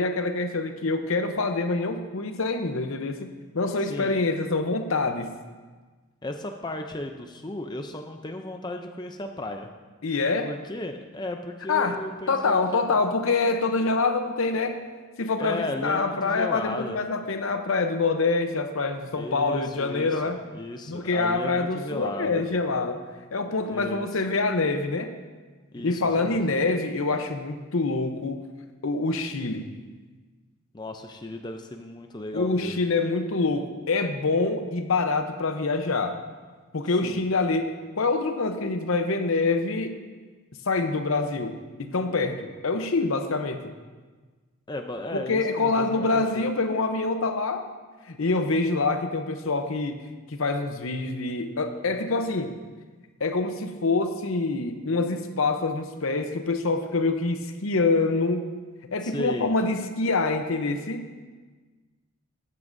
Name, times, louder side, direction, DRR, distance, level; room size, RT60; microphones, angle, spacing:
voice 1, 0.0-3.3 3.5-5.4 10.0-10.5 11.7-12.0 12.3-14.8 15.2-20.4 20.9-23.0 23.3-25.2 25.8-28.4 28.8-29.7 32.3-36.2 36.7-40.1 40.7-43.7 45.1-47.6 48.1-50.0 50.3-52.6 53.2-58.5 58.9-61.2, left 3 dB, 70° left, 7 dB, 0.8 m, -26 dB
voice 2, 6.2-9.7 10.4-12.8 15.4-17.0 19.1-22.4 23.7-24.2 25.7-26.4 30.7-32.8 37.0-37.2 44.7-46.4 59.0-59.5, left 1 dB, 20° left, 4 dB, 0.5 m, -35 dB
14.5 x 9.5 x 2.6 m, 1.4 s
head